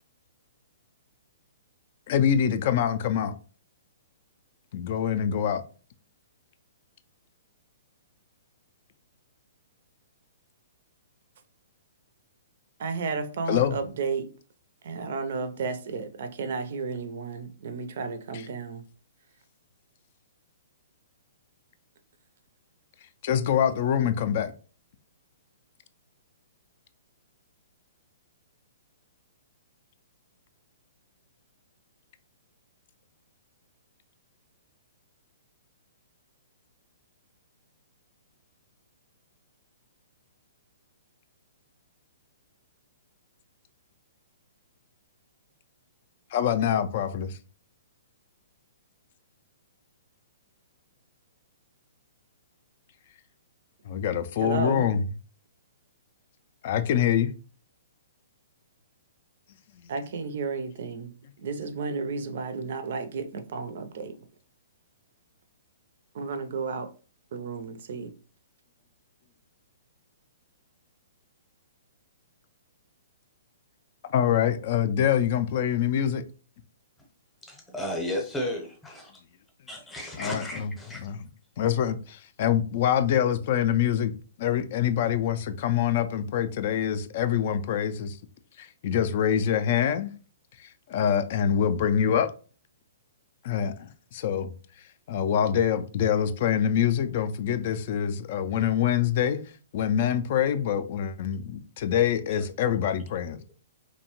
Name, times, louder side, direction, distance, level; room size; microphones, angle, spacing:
voice 1, 2.1-3.3 4.7-5.6 13.5-13.7 18.3-18.4 23.2-24.5 46.3-47.4 53.9-55.0 56.6-57.3 74.1-76.2 80.2-80.7 81.0-81.3 81.6-84.1 84.4-88.2 88.6-90.1 90.6-92.3 93.4-94.5 95.1-99.4 99.7-103.4, left 9 dB, 50° left, 0.3 m, -25 dB
voice 2, 12.8-14.3 14.8-18.8 54.4-54.9 59.9-64.2 66.1-66.9 67.3-68.1, right 4 dB, 60° right, 0.4 m, -32 dB
voice 3, 77.4-79.1 79.7-81.1 102.3-102.4, left 1 dB, 5° left, 0.7 m, -34 dB
2.7 x 2.2 x 2.9 m
hypercardioid pair, 135°, 0 cm